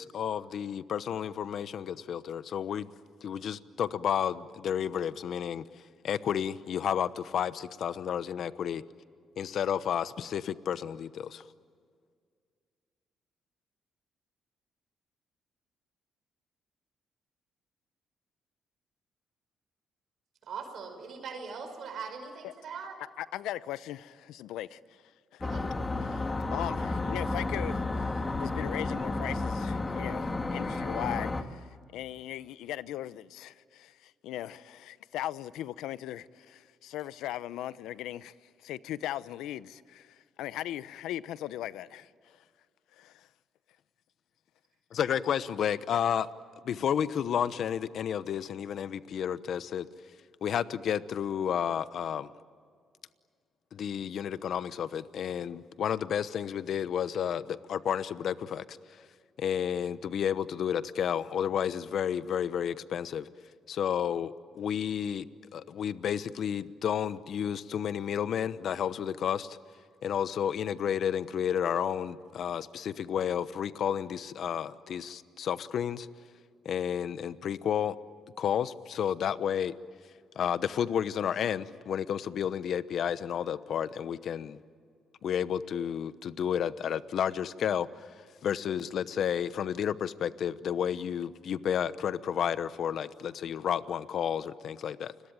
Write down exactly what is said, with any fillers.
of the personal information gets filtered. So we we just talk about derivatives, meaning equity. You have up to five, six thousand dollars in equity instead of uh, specific personal details. Awesome. Anybody else want to add anything to that? I, I've got a question. This is Blake. Um, you know, FICO has been raising more prices, you know, industry-wide, and you know, you, you got a dealer that's, you know, thousands of people coming to their service drive a month, and they're getting, say, two thousand leads. I mean, how do you how do you pencil a deal like that? That's a great question, Blake. Uh, before we could launch any any of this and even M V P or test it, we had to get through uh, um, the unit economics of it. And one of the best things we did was uh, the, our partnership with Equifax, and to be able to do it at scale. Otherwise, it's very, very, very expensive. So we uh, we basically don't use too many middlemen. That helps with the cost. And also integrated and created our own uh, specific way of recalling these uh, these soft screens and, and pre-qual calls. So that way, uh, the footwork is on our end when it comes to building the A P Is and all that part, and we can we're able to to do it at, at a larger scale. Versus, let's say, from the dealer perspective, the way you you pay a credit provider for, like, let's say, your Route One calls or things like that.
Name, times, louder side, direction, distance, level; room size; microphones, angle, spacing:
voice 1, 0.0-2.9 3.2-5.6 6.0-8.8 9.4-11.4 44.9-46.3 46.6-49.9 50.4-52.3 53.7-59.0 59.4-63.3 63.7-65.3 65.5-69.6 70.0-76.1 76.6-77.9 78.4-79.7 80.4-84.6 85.2-88.0 88.4-95.1, left 8 dB, 65° left, 0.9 m, -31 dB
voice 2, 20.5-23.0 25.4-25.6, right 5 dB, 65° right, 5.2 m, -41 dB
voice 3, 23.2-25.0 25.3-25.7 26.0-31.7 31.9-38.3 38.6-42.4 42.9-43.3, left 13 dB, 90° left, 0.7 m, -39 dB
sound 1, 25.4-31.4, left 2 dB, 25° left, 2.0 m, -32 dB
29.5 x 21.5 x 9.0 m
cardioid pair, 90°, 0 cm